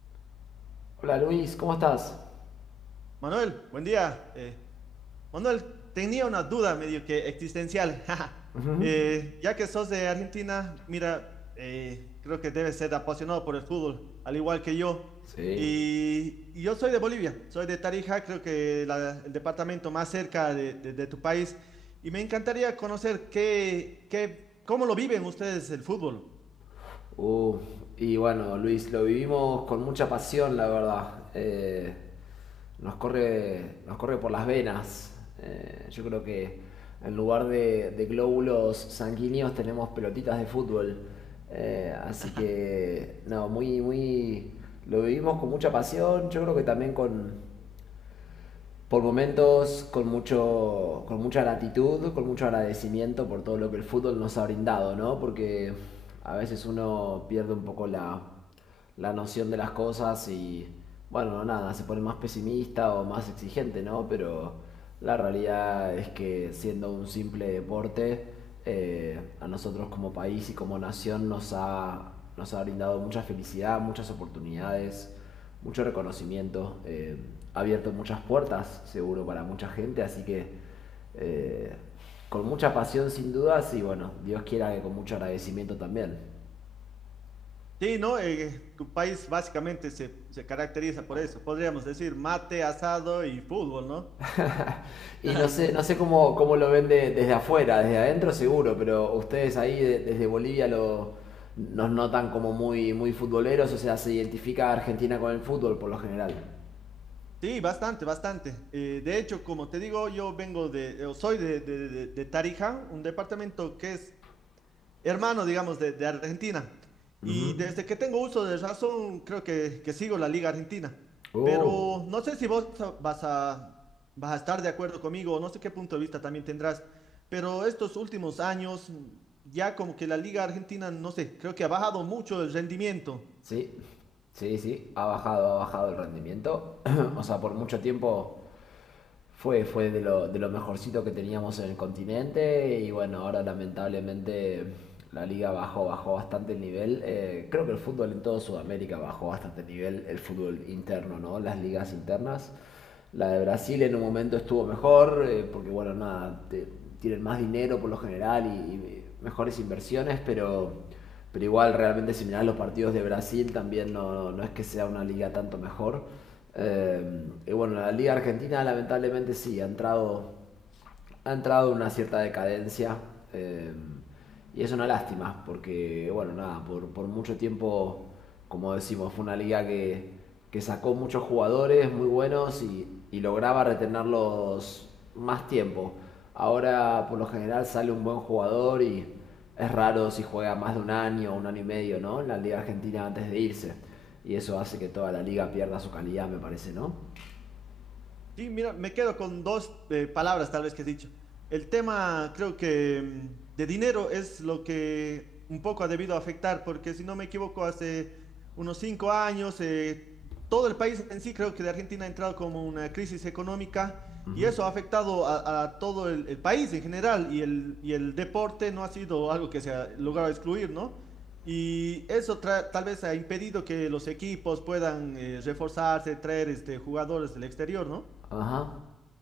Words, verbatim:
Hola Luis, ¿cómo estás? Manuel, buen día. Eh, Manuel, tenía una duda medio que existencial. Ujú. Eh, ya que sos de Argentina, mira, eh, creo que debes ser apasionado por el fútbol, al igual que yo. Sí. Y, y yo soy de Bolivia, soy de Tarija, creo que la- el departamento más cerca de, de- de tu país. Y me encantaría conocer qué, qué, cómo lo viven ustedes el fútbol. Uh, y bueno, Luis, lo vivimos con mucha pasión, la verdad. Eh, nos corre, nos corre por las venas. Eh, yo creo que en lugar de, de glóbulos sanguíneos tenemos pelotitas de fútbol. Eh, así que, no, muy, muy, lo vivimos con mucha pasión. Yo creo que también con, por momentos con mucho, con mucha gratitud, con mucho agradecimiento por todo lo que el fútbol nos ha brindado, ¿no? Porque a veces uno pierde un poco la, la noción de las cosas y, bueno, no, nada, se pone más pesimista o más exigente, ¿no? Pero la realidad es que siendo un simple deporte, eh, a nosotros como país y como nación nos ha, nos ha brindado mucha felicidad, muchas oportunidades, mucho reconocimiento, eh, ha abierto muchas puertas, seguro, para mucha gente, así que eh, con mucha pasión sin dudas y bueno, Dios quiera que con mucho agradecimiento también. Sí, ¿no? Eh, tu país básicamente se, se caracteriza por eso. Podríamos decir mate, asado y fútbol, ¿no? Y no sé, no sé cómo, cómo lo ven de- desde afuera, desde adentro seguro, pero ustedes ahí de- desde Bolivia lo, nos notan como muy, muy futboleros, o sea, se identifica a Argentina con el fútbol por lo general. Sí, bastante, bastante. Eh, de hecho, como te digo, yo vengo de, o soy de, de- de- de Tarija, un departamento que es hermano, digamos, de, de Argentina. Y Ujú. desde que tengo uso de razón, creo que, que sigo la Liga Argentina. Oh. Pero no sé si vos vas a, vas a estar de acuerdo conmigo, no sé qué punto de vista también tendrás. Pero estos últimos años, ya como que la Liga Argentina, no sé, creo que ha bajado mucho el rendimiento. Sí, sí, sí, ha bajado, ha bajado el rendimiento. O sea, por mucho tiempo fue, fue de lo, de lo mejorcito que teníamos en el continente y bueno, ahora lamentablemente la liga bajó, bajó bastante el nivel. Eh, creo que el fútbol en toda Sudamérica bajó bastante el nivel, el fútbol interno, ¿no? Las ligas internas. La de Brasil en un momento estuvo mejor, eh, porque bueno, nada, te- tienen más dinero por lo general y, y mejores inversiones, pero, pero igual realmente si mirás los partidos de Brasil también no, no es que sea una liga tanto mejor. Eh, y bueno, la liga argentina lamentablemente sí, ha entrado, ha entrado una cierta decadencia. eh, y es una lástima, porque bueno, nada, por, por mucho tiempo, como decimos, fue una liga que, que sacó muchos jugadores muy buenos y, y lograba retenerlos más tiempo. Ahora por lo general sale un buen jugador y es raro si juega más de un año o un año y medio, ¿no? En la liga argentina antes de irse. Y eso hace que toda la liga pierda su calidad, me parece, ¿no? Sí, mira, me quedo con dos eh, palabras tal vez que has dicho. El tema, creo que mm, de dinero es lo que un poco ha debido afectar, porque si no me equivoco, hace unos cinco años, eh, todo el país en sí, creo que de Argentina ha entrado como una crisis económica y Ujú. eso ha afectado a, a todo el, el país en general y el, y el deporte no ha sido algo que se ha logrado excluir, ¿no? Y eso tra- tal vez ha impedido que los equipos puedan eh, reforzarse, traer este, jugadores del exterior, ¿no? Ajá.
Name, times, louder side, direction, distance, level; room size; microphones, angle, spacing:
voice 1, 1.0-2.2 8.5-9.0 15.3-15.7 26.8-32.0 32.8-36.5 37.0-41.0 41.5-44.5 44.9-47.4 48.9-55.9 56.2-58.2 59.0-60.7 61.1-64.6 65.0-68.3 68.7-72.0 72.4-75.0 75.6-80.5 81.1-86.3 91.1-91.3 94.2-106.5 117.2-117.7 121.3-121.8 133.5-133.7 134.4-138.3 139.4-144.8 145.1-160.8 161.3-166.1 166.5-170.3 171.3-173.1 173.3-174.0 174.5-178.0 178.5-180.1 180.5-184.9 185.1-189.1 189.6-193.8 194.2-197.3 212.8-213.1 213.7-213.8 214.1-214.5 228.3-228.7, left 8 dB, 85° left, 1.1 m, -29 dB
voice 2, 3.2-4.6 5.3-5.6 6.0-8.3 8.8-11.2 11.6-14.0 14.3-15.0 15.6-21.5 22.0-24.4 24.7-26.2 42.2-42.4 87.8-94.0 95.2-95.5 107.4-114.0 115.0-116.7 117.2-120.9 121.5-123.7 124.2-126.8 127.3-129.2 129.5-133.2 198.4-201.1 201.5-205.2 205.5-208.1 208.6-210.0 210.5-213.9 214.3-220.9 221.4-228.0, right 6 dB, 50° right, 0.5 m, -31 dB
28.0 x 10.5 x 3.2 m
wide cardioid pair, 180°, 0 cm